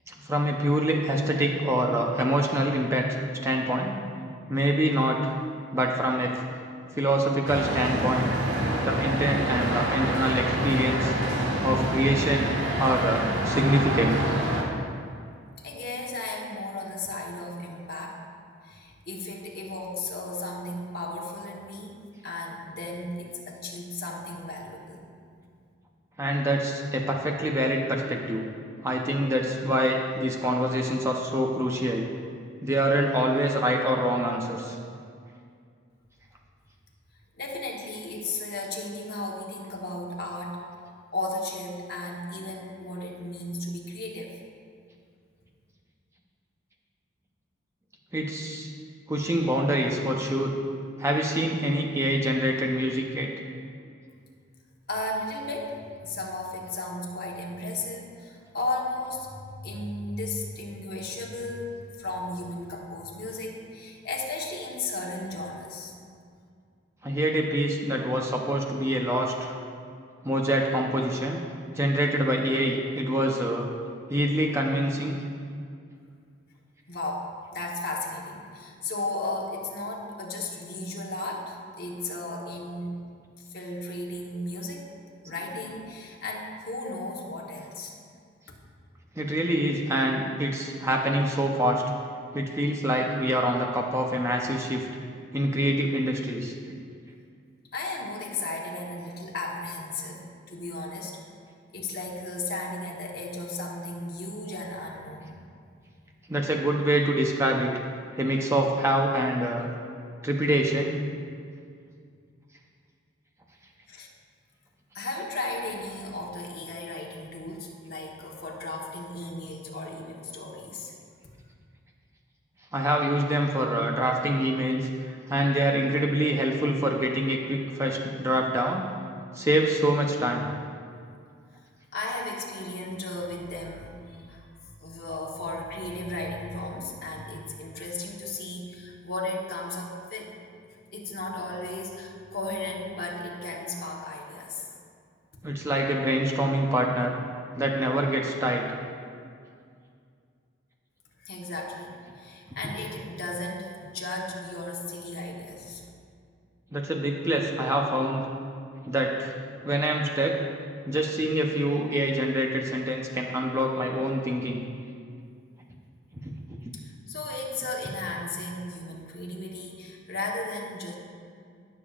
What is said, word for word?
From a purely aesthetic or uh, emotional impact standpoint, maybe not, but from a f- philosophical standpoint, the intent and the internal experience of creation are uh, significant. I guess I am more on the side of impact. If it evokes uh, something powerful in me and then it's achieved something valuable. And that's a perfectly valid perspective. I think that's why these conversations are so crucial. They aren't always right or wrong answers. Definitely, it's uh, changing how we think about art, authorship, and even what it means to be creative. It's pushing boundaries for sure. Have you seen any A I generated music yet? A little bit, some of it sounds quite impressive, almost indistinguishable from human composed music, especially in certain genres. I heard a piece that was supposed to be a lost Mozart composition generated by A I. It was uh, eerily convincing. Wow, that's fascinating. So uh, it's not uh, just visual art, it's uh, infiltrating music, writing, and who knows what else. It really is, and it's happening so fast. It feels like we are on the cusp of a massive shift in creative industries. I am both excited and a little apprehensive, to be honest. It's like uh, standing at the edge of something huge and unknown. That's a good way to describe it. A mix of awe and uh, trepidation. Have you tried any of the A I writing tools, like uh, for drafting emails or even stories? I have used them for uh, drafting emails, and they are incredibly helpful for getting a quick first draft down. Saves so much time. I have experienced uh, with them uh, for creative writing prompts, and it's interesting to see what it comes up with. It's not always coherent, but it can spark ideas. It's like a brainstorming partner that never gets tired. Exactly. And it doesn't judge your silly ideas. That's a big plus. I have found that when I'm stuck, just seeing a few A I generated sentences can unblock my own thinking. So it's uh, enhancing human creativity rather than just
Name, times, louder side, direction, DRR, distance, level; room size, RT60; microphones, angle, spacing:
voice 1, 0.1-3.1 3.4-4.0 4.5-5.3 5.7-6.3 6.9-8.3 8.8-11.2 11.6-12.5 12.8-14.3 26.2-28.4 28.8-32.1 32.6-34.8 48.1-48.7 49.1-50.5 51.0-53.3 67.0-69.5 70.2-71.4 71.8-73.7 74.1-75.2 89.2-91.8 92.3-94.8 95.3-96.5 106.3-107.7 108.2-109.7 110.2-110.9 122.7-128.9 129.3-130.5 145.4-147.1 147.6-148.7 156.7-158.3 158.8-159.3 159.6-160.3 160.9-164.6 166.2-166.6, right 1 dB, 15° right, 1 dB, 0.7 m, -25 dB
sound 1, 7.4-14.6, right 1 dB, 75° right, 1.5 m, -27 dB
voice 2, 15.6-18.2 18.6-22.0 22.2-25.0 37.4-40.6 41.1-44.4 54.9-65.9 76.9-82.9 83.4-84.9 85.2-87.9 97.7-101.2 101.7-105.4 113.9-114.1 114.9-120.9 131.9-140.3 140.9-144.7 151.2-155.8 166.8-170.9, left 2 dB, 50° left, -2 dB, 1.2 m, -35 dB
17.0 x 6.8 x 2.5 m, 2.3 s
head